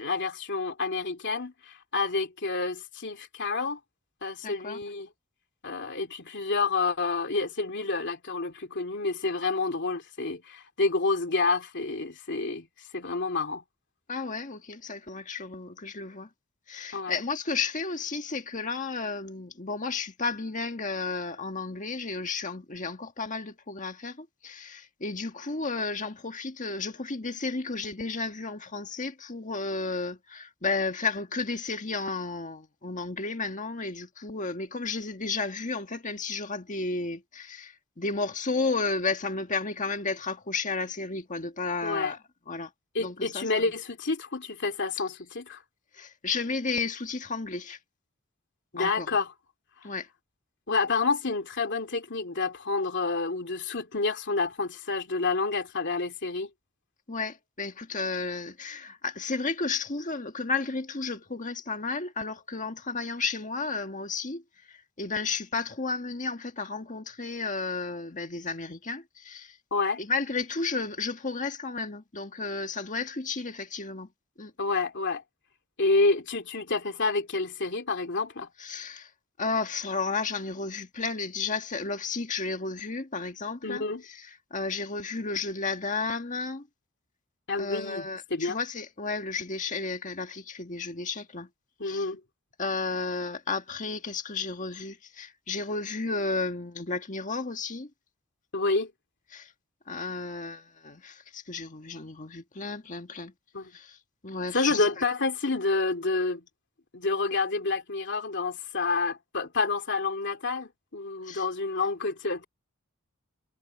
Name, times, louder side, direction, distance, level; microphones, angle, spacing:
voice 1, 0.0-3.8 4.2-5.1 5.6-12.7 12.9-13.6 16.9-17.2 41.8-42.2 42.9-45.6 48.7-49.3 50.7-56.5 69.7-70.0 74.6-75.2 75.8-78.5 83.6-84.0 87.5-88.6 91.8-92.2 98.5-98.9 103.5-103.7 104.5-106.4 106.9-112.5, left 3 dB, 55° left, 2.9 m, -29 dB
voice 2, 4.4-4.8 14.1-16.3 16.7-42.2 42.5-42.7 43.0-43.7 45.9-47.8 48.8-49.1 49.8-50.1 57.1-64.4 64.7-69.6 70.0-74.1 74.4-74.5 78.6-79.1 79.4-83.8 84.2-86.7 87.6-91.5 91.9-92.1 92.6-97.9 99.3-99.5 99.9-103.3 103.7-104.0 104.2-105.0 111.3-111.4, left 4 dB, 35° left, 1.6 m, -33 dB
head